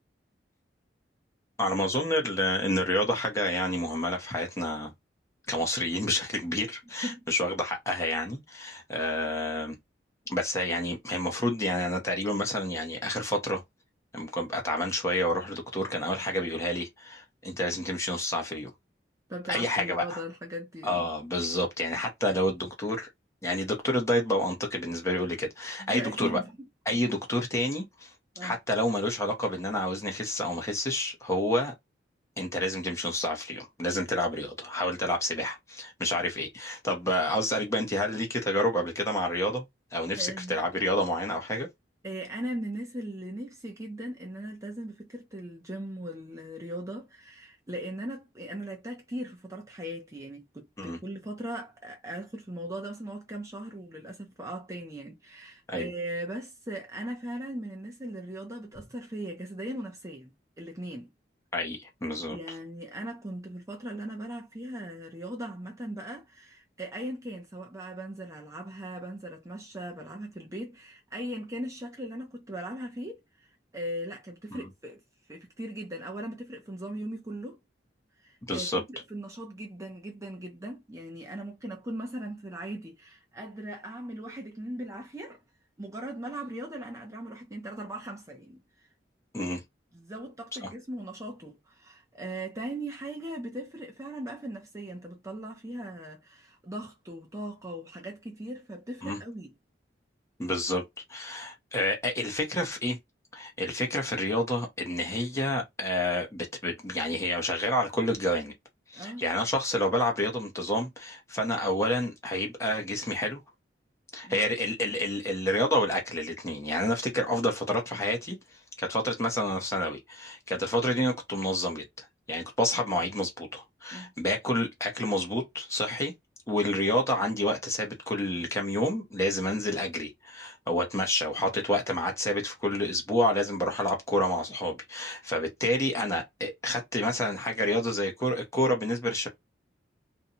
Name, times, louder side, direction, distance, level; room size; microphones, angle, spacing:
voice 1, 1.6-4.9 5.5-9.8 10.3-13.6 14.1-18.7 19.5-20.2 20.8-23.1 23.4-26.4 26.9-28.1 28.4-31.7 32.4-39.6 39.9-41.7 50.8-51.0 55.7-55.9 61.5-62.6 74.5-74.6 78.5-78.8 89.3-89.6 90.6-90.7 99.0-99.2 100.4-100.8 101.1-103.0 103.3-108.5 108.9-113.4 114.1-118.4 118.8-126.1 126.5-139.3, left 1 dB, 15° left, 0.7 m, -29 dB
voice 2, 19.3-21.1 25.8-26.5 26.9-27.0 28.4-28.6 40.2-40.6 42.0-61.1 62.3-75.0 75.3-77.6 78.2-85.4 85.8-88.6 89.4-89.5 89.9-99.5 108.9-109.3 114.2-114.4 123.9-124.1, right 1 dB, 15° right, 0.6 m, -39 dB
2.6 x 2.2 x 2.6 m
head